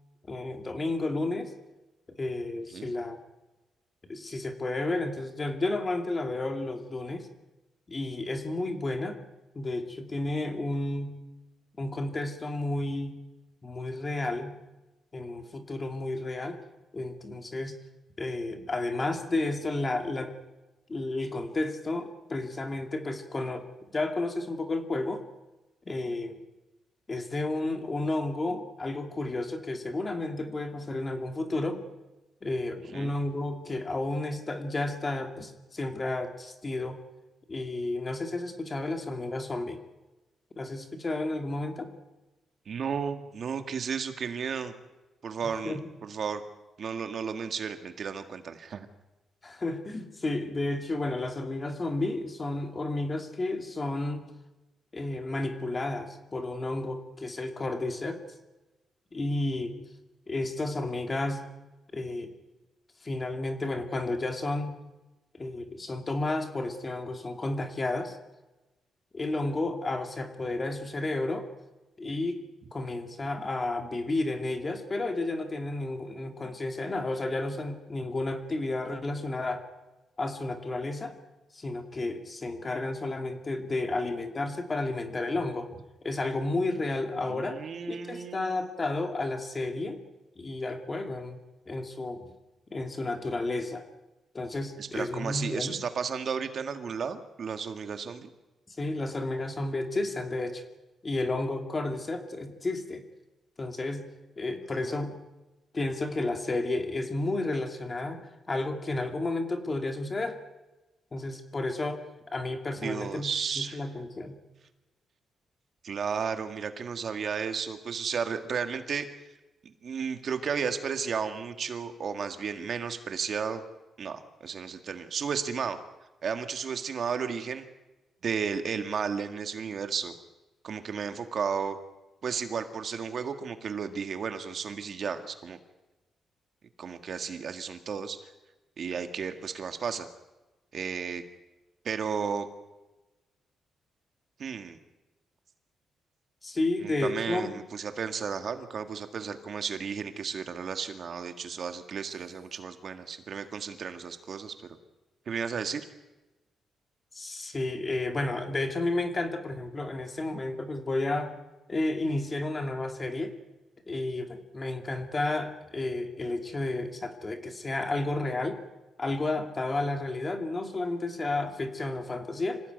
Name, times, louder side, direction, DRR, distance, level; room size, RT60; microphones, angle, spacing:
voice 1, 0.3-1.5 2.2-3.2 4.1-7.3 7.9-9.2 9.5-11.2 11.8-13.2 13.6-14.5 15.1-16.6 16.9-17.8 18.2-20.3 20.9-23.6 23.9-25.2 25.9-26.4 27.1-31.8 32.4-37.0 37.5-39.8 40.6-41.9 45.4-45.9 49.4-54.2 54.9-58.2 59.1-59.7 60.3-61.5 61.9-62.3 63.0-64.8 65.4-68.2 69.1-71.5 72.0-72.4 72.7-79.6 80.2-81.1 81.5-85.7 86.0-87.6 87.9-90.0 90.4-91.4 91.7-92.3 92.7-93.8 94.3-95.8 98.7-100.6 101.0-103.0 103.6-104.1 104.4-105.2 105.7-108.2 108.5-110.4 111.1-112.0 112.3-114.4 146.4-147.6 157.1-161.3 161.7-163.3 163.9-168.6 169.0-172.6, left 2 dB, 25° left, 6 dB, 2.4 m, -32 dB
voice 2, 42.7-44.7 45.2-46.4 46.8-48.9 72.0-72.1 87.3-88.7 94.8-98.3 104.8-105.0 112.8-113.8 115.8-119.1 119.6-123.6 124.0-125.8 126.2-127.7 128.2-130.1 130.6-131.8 132.2-135.6 136.8-138.2 138.8-140.1 140.7-141.2 141.9-142.5 144.4-144.8 146.8-154.6 155.3-155.8, right 6 dB, 45° right, 8 dB, 1.8 m, -33 dB
26.5 x 16.5 x 9.4 m, 1.1 s
wide cardioid pair, 160°, 0 cm